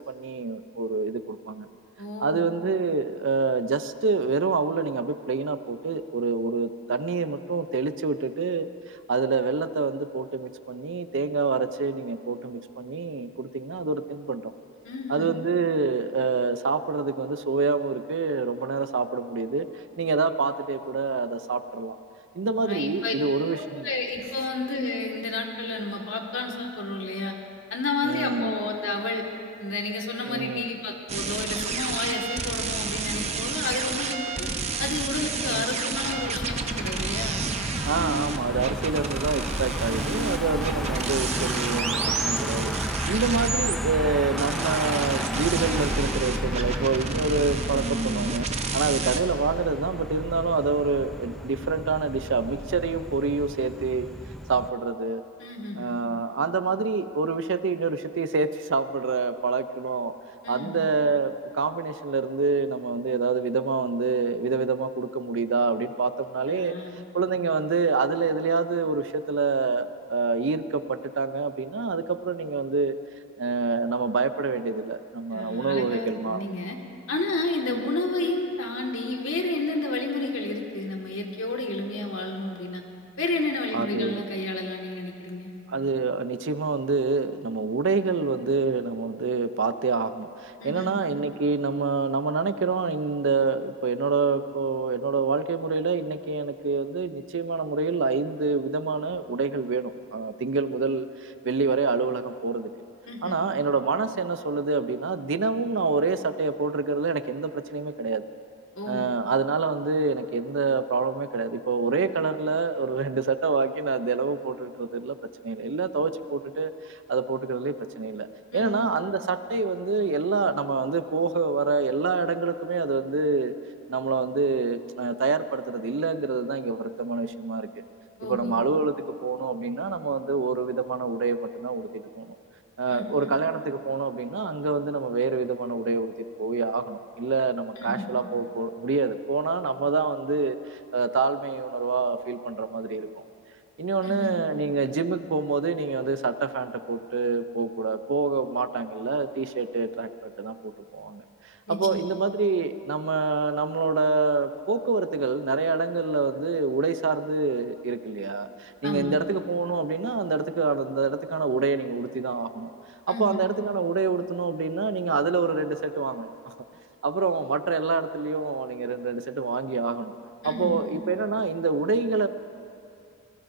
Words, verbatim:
பண்ணி ஒரு இது குடுப்பாங்க. அது ஓ! வந்து அ ஜஸ்ட்டு வெறும் அவுல நீங்க அப்படியே பிளெயினா போட்டு ஒரு ஒரு தண்ணீய மட்டும் தெளிச்சு விட்டுட்டு, அதில வெல்லத்த வந்து போட்டு மிக்ஸ் பண்ணி, தேங்காவ அரைச்சு நீங்க போட்டு மிக்ஸ் பண்ணி குடுத்தீங்கன்னா, அது ஒரு தின்பண்டம். அது ம்ஹ்ம். வந்து அ சாப்பிடுறதுக்கு வந்து சுவையாவும் இருக்கு. ரொம்ப நேரம் சாப்பிட முடியுது. நீங்க ஏதாவது பார்த்துட்டே கூட அத சாப்ட்டுறலாம். இந்த ஆ மாதிரி இப்ப இது ஒரு விஷயம். இப்ப வந்து இந்த நாட்கள்ல நம்ம பாப்கார்ன் சாப்பிடுறோம் இல்லையா? அந்த மாதிரி அப்போ ம். அந்த அவல், இந்த நீங்க சொன்ன மாரி டிவி ம். பார்க்கும்போதோ, இல்ல சும்மா வாயில ஸ்வீட் தொடணும் அப்படின்னு நினைக்கும்போது, அத வந்து குடுத்து, அது உடலுக்கு ஆரோக்கியமான ஒரு விஷயமும் கூட இல்லையா? ஆ ஆமா. அது அரிசியிலருந்து தான் எக்ஸ்ட்ராக்ட் ஆகுது. அத வந்து நம்ம வந்து உட்கொள்வோம் அப்படிங்கிறாரு. இந்த மாதிரி அ நம்ம வீடுகள்ல இருக்கிற விஷயங்கள இப்போ இன்னொரு பழக்கம் சொன்னாங்க. ஆனா அது கடையில வாங்குறது தான். பட் இருந்தாலும் அத ஒரு டிஃபரண்டான டிஷ்ஷா மிக்ஸ்சரையும், பொரியும் சேர்த்து சாப்பிடுறது. அ ம்ஹ்ஹ்ம். அந்த மாதிரி ஒரு விஷயத்தையும், இன்னொரு விஷயத்தையும் சேர்த்து சாப்பிடுற பழக்கணும். அந்த ம்ஹ்ம். காம்பினேஷன்ல இருந்து நம்ம வந்து ஏதாவது விதமா வந்து விதவிதமா குடுக்க முடியுதா அப்படின்னு பார்த்தோம்னாலே, ஆ. குழந்தைங்க வந்து அதுல எதுலயாவது ஒரு விஷயத்துல அ ஈர்க்கப்பட்டுட்டாங்க அப்படின்னா, அதுக்கப்புறம் நீங்க வந்து அ நம்ம பயப்பட வேண்டியதில்ல. நம்ம ஆ உணவு அழகா வகைகள் மாறும். சொன்னீங்க. ஆனா, இந்த உணவையும் தாண்டி வேற எந்தெந்த வழிமுறைகள் இருக்கு? நம்ம இயற்கையோடு எளிமையா வாழணும் அப்டின்னா, வேற என்னென்ன அது வழிமுறைகள்லாம் கையாளலாம்னு நீங்க நினைக்கிறீங்க? அது நிச்சயமா வந்து நம்ம உடைகள் வந்து நம்ம வந்து பார்த்தே ஆகணும். என்னன்னா, ம்ஹ்ம். இன்னைக்கு நம்ம நம்ம நெனைக்கிறோம் இந்த இப்ப என்னோட இப்போ என்னோட வாழ்க்கை முறையில இன்னைக்கு எனக்கு வந்து நிச்சயமான முறையில் ஐந்து விதமான உடைகள் வேணும். அ திங்கள் முதல் வெள்ளி வரை அலுவலகம் போறதுக்கு. ஆனா, ம்ஹ்ம். என்னோட மனசு என்ன சொல்லுது அப்டின்னா, தினமும் நான் ஒரே சட்டைய போட்டிருக்கிறதுல எனக்கு எந்த பிரச்சனையுமே கிடையாது. ஓ! அ அதனால வந்து எனக்கு எந்த ப்ராப்ளமுமே கிடையாது. இப்போ ஒரே கலர்ல ஒரு ரெண்டு சட்டை வாங்கி நான் தினமும் போட்டுக்கிறதுல பிரச்சனை இல்ல. இல்ல துவச்சு போட்டுட்டு அத போட்டுக்கிறதுலயும் பிரச்சனை இல்ல. ஏன்னா, ம்ஹ்ம். அந்த சட்டை வந்து எல்லா நம்ம வந்து போக, வர எல்லா இடங்களுக்குமே அது வந்து நம்மள வந்து அ தயார்படுத்துறது இல்லங்கிறது தான் இங்க வருத்தமான விஷயமா இருக்கு. இப்போ ஓஹோ! நம்ம அலுவலகத்துக்கு போனோம் அப்டின்னா, நம்ம வந்து ஒரு விதமான உடைய மட்டும் தான் உடுத்திட்டு போணும். அ ஒரு ம்ஹ்ம். கல்யாணத்துக்கு போனோம் அப்டின்னா, அங்க வந்து நம்ம வேறு விதமான உடைய உடுத்திட்டு போயே ஆகணும். இல்ல நம்ம ம்ஹ்ம். கேஷுவலா போ போ முடியாது. போனா நம்ம தான் வந்து அ தாழ்மை உணர்வா ஃபீல் பண்ற மாதிரி இருக்கும். இன்னொன்னு ம்ஹ்ம். நீங்க ஜிம்முக்கு போம்போது நீங்க வந்து சட்டை, ஃபேண்ட்ட போட்டு போக்கூடாது. போக மாட்டாங்கல்ல. டீ ஷர்ட்டு, ட்ராக் பேண்ட் தான் போட்டு போவாங்க. அப்போ இந்த நிச்சயமா. மாதிரி நம்ம நம்மளோட போக்குவரத்துகள் நெறைய இடங்கள்ல வந்து உடை சார்ந்து இருக்கு இல்லையா? நீங்க இந்த ஆமா. இடத்துக்கு போகணும் அப்டின்னா, அந்த இடத்துக்கு அந்த இடத்துக்கான உடைய நீங்க உடுத்தி தான் ஆகணும். அப்போ அந்த ம்ஹ்ம். இடத்துக்கான உடைய உடுத்தணும் அப்டின்னா, நீங்க அதுல ஒரு ரெண்டு செட் வாங்கணும். அப்புறம் மற்ற எல்லா இடத்துலயும் நீங்க ரெண்டு, ரெண்டு செட் வாங்கி ஆகணும். அப்போ ம்ஹ்ம். இப்ப என்னன்னா, இந்த உடைகள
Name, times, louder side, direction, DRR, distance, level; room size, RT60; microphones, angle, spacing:
voice 1, 0.1-1.7 2.2-14.5 15.1-19.7 20.0-22.0 22.3-23.9 28.0-28.6 30.3-30.7 35.4-35.6 37.8-42.0 42.2-42.8 43.1-54.1 54.5-55.2 55.8-60.1 60.5-66.7 67.1-73.0 73.4-76.4 77.6-77.9 83.7-84.3 85.7-102.7 103.2-108.2 108.9-115.2 115.4-118.3 118.5-123.5 123.9-127.7 128.2-132.4 132.8-143.1 143.8-151.2 151.7-162.7 163.1-166.5 167.0-170.1 170.4-172.3, right 4 dB, 60° right, 12 dB, 0.5 m, -26 dB
voice 2, 2.0-2.5 14.8-15.3 22.6-23.1 23.5-27.3 27.7-29.2 29.6-34.5 34.8-37.4 43.3-43.4 55.4-56.0 60.4-60.9 66.5-67.0 75.3-76.8 77.1-82.8 83.2-85.5 90.6-90.9 103.1-103.4 108.7-109.0 118.5-118.7 128.2-128.5 132.9-133.3 137.8-138.1 144.0-144.3 151.7-152.0 158.8-159.1 163.1-163.4 170.4-170.7, left 2 dB, 70° left, 1 dB, 1.8 m, -31 dB
sound 1, 31.1-43.7 44.4-49.2, right 4 dB, 30° right, 0.8 m, -30 dB
Car passing by / Engine, 36.0-54.7, equal, ahead, 0.4 m, -33 dB
26.5 x 19.5 x 2.6 m, 2.6 s
head